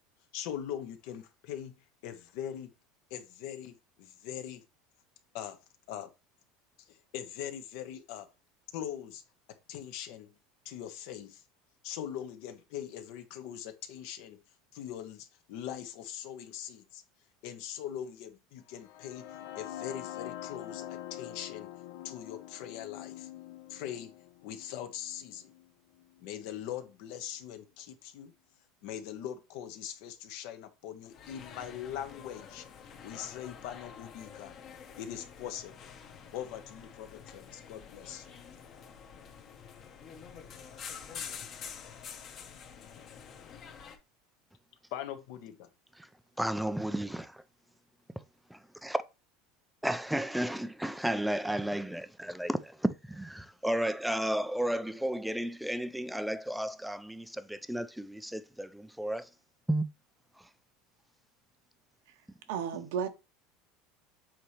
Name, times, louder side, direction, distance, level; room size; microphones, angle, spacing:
voice 1, 0.3-1.7 2.0-2.7 3.1-4.6 5.3-5.6 5.9-6.1 6.9-8.3 8.7-9.2 9.7-10.3 10.6-11.4 11.8-14.4 14.7-17.0 17.4-19.2 19.5-21.7 22.0-23.3 23.7-24.1 24.4-25.5 26.2-28.3 28.8-32.7 33.0-34.5 35.0-35.9 36.3-38.3 44.9-45.7, left 10 dB, 60° left, 1.1 m, -41 dB
sound 1, 18.7-26.6, left 12 dB, 90° left, 0.9 m, -45 dB
sound 2, 31.1-44.0, left 7 dB, 35° left, 1.1 m, -47 dB
voice 2, 46.4-47.4 48.5-49.0 49.8-59.3 59.7-59.9 60.4-60.5, right 1 dB, ahead, 0.4 m, -33 dB
voice 3, 62.5-63.1, right 8 dB, 80° right, 1.0 m, -32 dB
7.6 x 4.2 x 3.2 m
cardioid pair, 160°, 0 cm